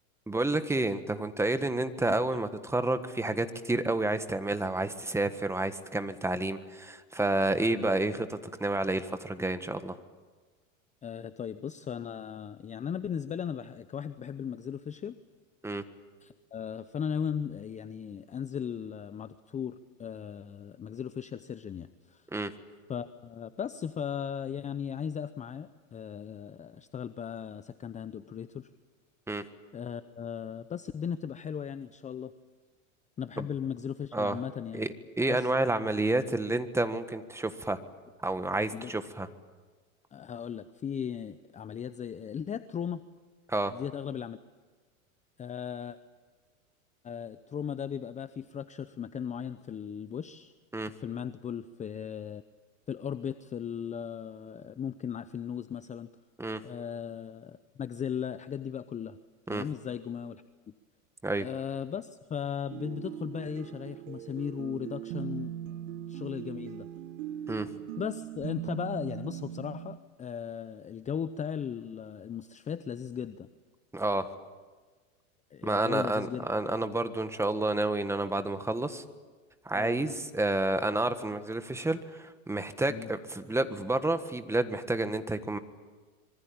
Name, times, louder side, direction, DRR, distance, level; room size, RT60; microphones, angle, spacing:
voice 1, 0.3-10.0 15.6-15.8 22.3-22.5 29.3-29.4 33.4-33.5 34.1-34.4 34.7-37.8 38.2-39.3 43.5-43.7 50.7-50.9 56.4-56.6 59.5-59.6 61.2-61.5 67.5-67.7 73.9-74.3 75.6-79.0 79.6-85.6, right 2 dB, 5° right, 10 dB, 1.5 m, -30 dB
voice 2, 11.0-15.1 16.2-22.2 22.9-28.7 29.7-32.3 33.2-34.8 35.3-35.5 38.7-38.9 40.1-43.0 43.7-44.4 45.4-46.0 47.0-50.5 51.0-52.4 52.9-56.1 56.6-59.2 59.5-60.4 61.4-65.5 66.1-66.9 68.0-73.5 75.5-76.5 79.7-80.1 82.9-83.1, left 8 dB, 15° left, 12 dB, 0.7 m, -37 dB
sound 1, 62.7-70.0, right 11 dB, 60° right, 1.3 m, -40 dB
25.5 x 24.0 x 8.8 m, 1.4 s
hypercardioid pair, 115°, 41 cm